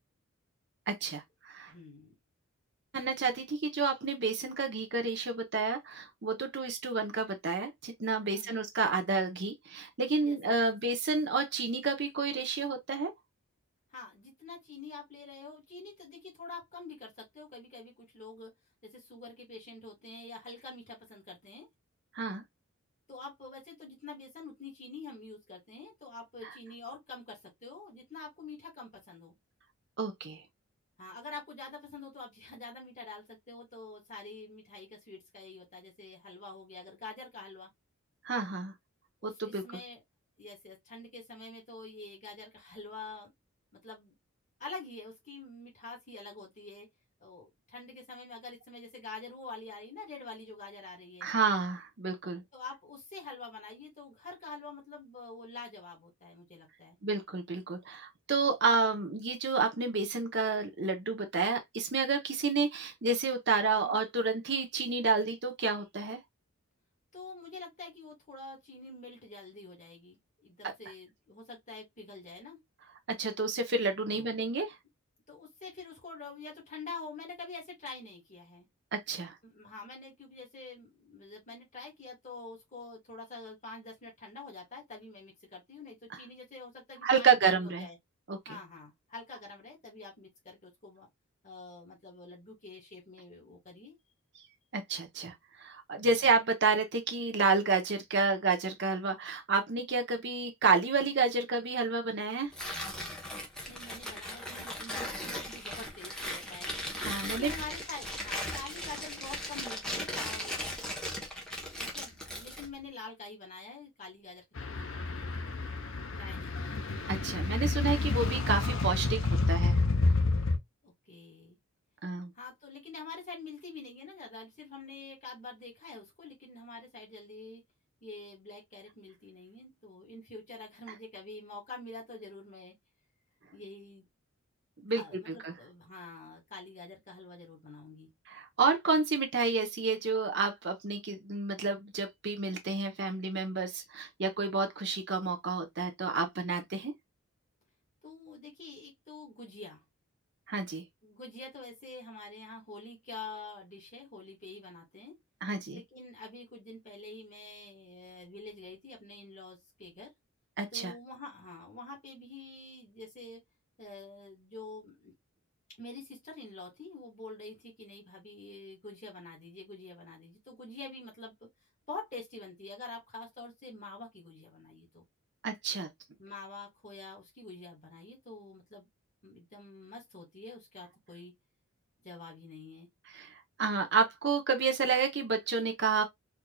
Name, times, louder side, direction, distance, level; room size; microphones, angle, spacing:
voice 1, 0.9-1.7 2.9-13.1 22.1-22.4 30.0-30.4 38.2-38.7 39.2-39.6 51.2-52.4 57.0-66.2 73.2-74.7 78.9-79.3 87.0-87.9 88.3-88.6 94.7-102.5 107.0-107.5 117.1-119.2 119.5-119.8 122.0-122.3 134.8-135.5 138.6-146.9 150.5-150.8 155.4-155.8 160.6-160.9 175.4-175.9 183.6-186.0, right 4 dB, 50° right, 0.8 m, -30 dB
voice 2, 1.6-2.1 8.3-8.6 10.2-10.6 13.9-18.5 18.8-21.7 23.1-29.3 31.0-37.7 39.2-40.0 40.4-43.3 43.7-44.1 44.6-46.9 47.2-51.3 52.5-57.0 63.6-64.0 67.1-72.6 74.1-74.3 75.3-78.7 79.4-88.0 88.5-91.1 91.4-94.0 96.0-96.4 103.6-106.8 107.2-110.6 111.6-115.4 116.1-116.8 120.8-121.6 122.3-127.6 128.0-132.7 133.5-134.0 134.9-138.1 148.0-149.8 151.0-155.2 155.7-160.1 160.7-163.4 163.8-165.1 165.8-171.4 171.9-175.0 176.2-178.9 179.2-181.3 182.0-182.9, left 3 dB, 35° left, 1.9 m, -46 dB
Tearing, 102.5-112.7, left 1 dB, 5° left, 0.9 m, -38 dB
sound 1, 114.6-120.6, left 3 dB, 65° left, 0.6 m, -29 dB
4.6 x 2.6 x 2.2 m
head